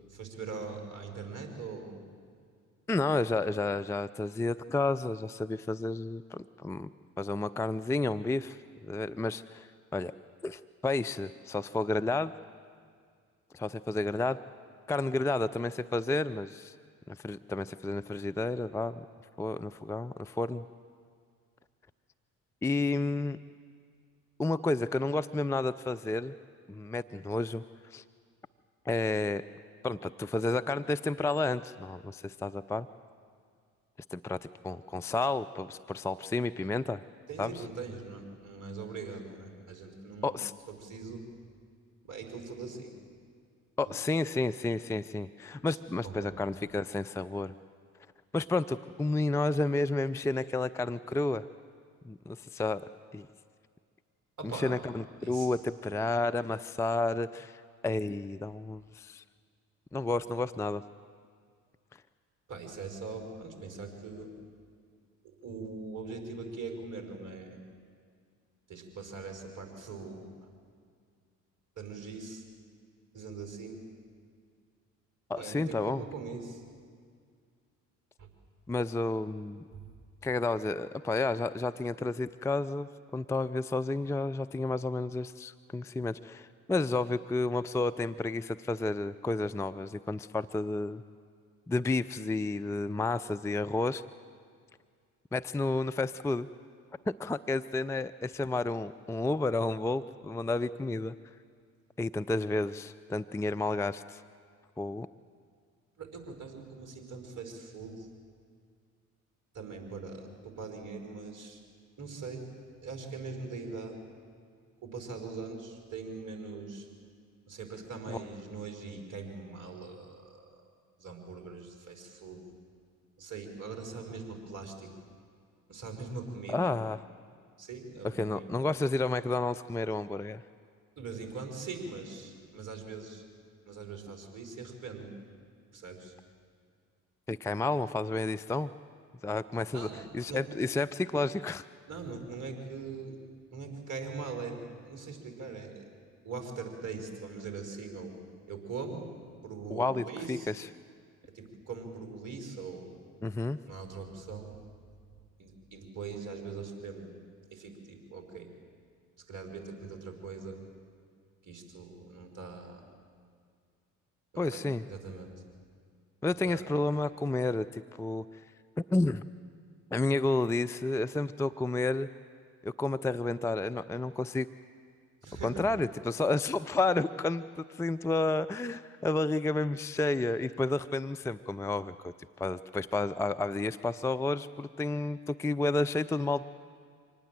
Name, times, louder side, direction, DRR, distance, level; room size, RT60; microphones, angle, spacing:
voice 1, 0.1-2.1 37.3-41.2 42.0-42.9 45.6-45.8 46.0-46.3 54.4-54.7 55.2-55.5 55.9-56.1 62.5-64.3 65.2-67.6 68.7-70.5 71.8-72.4 73.1-73.8 75.4-76.6 78.2-78.3 79.7-79.9 106.0-108.1 109.5-111.6 112.0-112.5 112.8-114.0 114.8-116.9 117.5-120.7 121.0-122.4 123.2-124.9 125.7-126.7 127.6-128.5 131.0-133.2 133.7-135.1 135.7-136.1 139.7-140.4 141.9-143.2 143.5-144.5 144.8-145.9 146.2-148.2 148.5-149.1 149.4-150.5 151.2-152.9 153.3-154.5 155.4-157.1 157.5-158.5 159.3-160.6 161.4-162.8 164.3-164.6 164.9-165.3 166.4-166.7 175.2-175.6, right 4 dB, 45° right, 5 dB, 5.1 m, -42 dB
voice 2, 2.9-6.9 7.2-9.7 9.9-10.1 10.4-12.3 13.5-14.4 14.9-16.7 17.1-19.0 19.4-20.6 22.6-23.4 24.4-26.3 26.7-28.0 28.9-29.4 29.8-32.9 34.1-34.4 34.6-37.0 37.4-37.6 40.2-40.5 43.8-47.5 48.3-51.4 52.0-52.8 53.1-53.3 54.4-59.2 59.9-60.8 75.3-76.0 78.7-79.6 80.2-91.0 91.7-94.0 95.3-96.5 97.1-101.1 102.0-104.2 104.8-105.1 118.1-118.2 126.5-127.0 128.0-130.4 137.3-138.7 139.2-139.9 140.1-141.6 149.7-150.7 153.2-153.6 164.4-164.8 166.2-168.2 168.9-169.2 169.9-172.1 172.6-174.5 175.4-182.1 182.4-186.4, left 2 dB, 5° left, 13 dB, 0.5 m, -31 dB
25.5 x 19.0 x 7.6 m, 2.1 s
hypercardioid pair, 55°, 42 cm